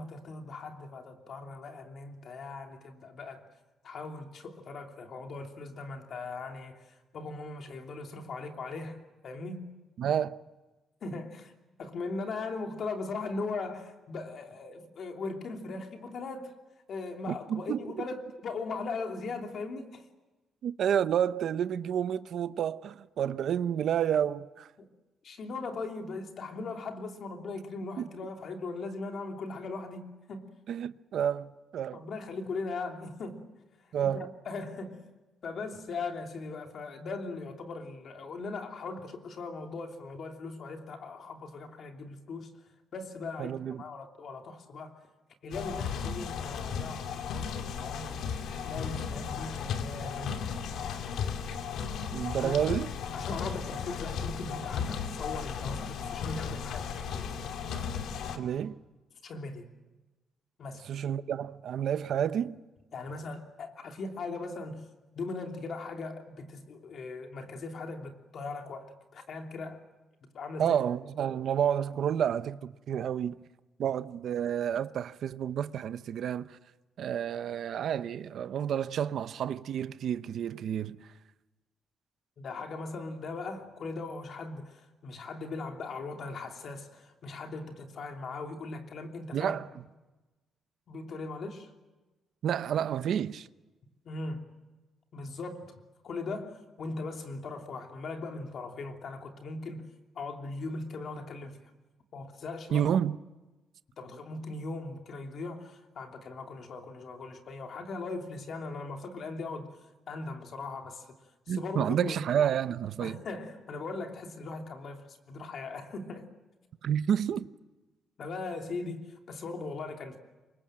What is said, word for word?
ترتبط بحد فتضطر بقى ان انت يعني تبدا بقى تحاول تشق طريقك في موضوع الفلوس ده، ما انت يعني بابا وماما مش هيفضلوا يصرفوا عليك وعليها، فاهمني؟ ما رغم ان انا يعني مقتنع بصراحه ان هو بقى وركين فراخ يبقوا ثلاثه، مع طبقين يبقوا ثلاث بقوا معلقه زياده، فاهمني؟ ايوه، اللي هو انت ليه بتجيبوا مية فوطه و40 ملايه و... شيلونا طيب، استحملونا لحد بس ما ربنا يكرم الواحد كده ويقف على رجله، ولا لازم انا اعمل كل حاجه لوحدي؟ فاهم فاهم ربنا يخليكم لنا يعني. فاهم. فبس يعني يا سيدي بقى، فده اللي يعتبر ال- او اللي انا حاولت اشق شويه موضوع في موضوع الفلوس، وعرفت اخبط في كام حاجه تجيب لي فلوس. بس بقى حلو عيب جدا. معايا ولا ولا تحصى بقى خلال الناس دي. لا الدرجه دي. عشان اعرف التفكير عشان ممكن تبقى حتى تتصور انت مثلا في السوشيال ميديا عندك حاجه. ليه؟ السوشيال ميديا مثلا، السوشيال ميديا عامله ايه في حياتي؟ يعني مثلا في حاجه مثلا دوميننت كده، حاجه بتس... آه، مركزيه في حياتك بتضيع لك وقتك، تخيل كده بتبقى عامله ازاي. اه، مثلا انا بقعد اسكرول على تيك توك كتير قوي. بقعد آه، افتح فيسبوك، بفتح انستجرام. آه عادي، بفضل اتشات مع اصحابي كتير كتير كتير كتير. ده حاجه مثلا، ده بقى كل ده هو مش حد مش حد بيلعب بقى على الوتر الحساس، مش حد انت بتتفاعل معاه ويقول لك كلام انت فعلا لا بتقول ايه، معلش. لا لا، مفيش. امم بالظبط كل ده وانت بس من طرف واحد، ما بالك بقى من طرفين وبتاع. انا كنت ممكن اقعد باليوم الكامل اقعد اتكلم فيها وما بتزهقش بقى. يوم. انت متخيل ممكن يوم كده يضيع قاعد بكلمها كل شويه كل شويه كل شويه، وحاجه لايفلس يعني. انا لما افتكر الايام دي اقعد اندم بصراحه، بس بس ما عندكش برضه. حياة يعني حرفيا. انا بقول لك تحس ان الواحد كان لايفلس بدون حياه. ده بقى يا سيدي، بس برضه والله انا كان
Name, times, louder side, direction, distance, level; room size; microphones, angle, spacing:
voice 1, 0.0-3.4 3.8-9.7 11.0-11.5 11.8-16.5 16.9-20.0 24.8-24.9 25.2-30.5 31.9-33.4 34.0-35.0 35.4-42.5 42.9-45.0 45.4-48.2 48.6-50.5 52.4-52.6 53.1-57.3 59.2-59.7 60.6-60.8 62.9-64.9 65.1-69.8 70.3-70.8 82.4-89.6 90.9-91.7 94.0-94.6 95.1-95.7 96.0-99.8 100.1-101.6 102.1-102.9 104.0-109.8 110.1-111.1 111.5-112.2 113.0-116.3 118.2-120.2, left 3 dB, 45° left, 3.0 m, -39 dB
voice 2, 10.0-10.4 17.3-17.8 20.6-24.7 28.0-28.1 30.7-32.0 33.9-34.3 43.4-43.8 52.1-52.9 58.3-58.8 60.9-62.6 70.6-73.4 73.8-76.6 77.0-81.1 89.3-89.7 92.4-93.5 102.7-103.2 111.5-113.2 116.8-117.5, right 9 dB, 55° right, 0.8 m, -30 dB
sound 1, 45.5-58.4, left 7 dB, 70° left, 2.6 m, -35 dB
28.0 x 24.0 x 7.6 m
cardioid pair, 170°, 0 cm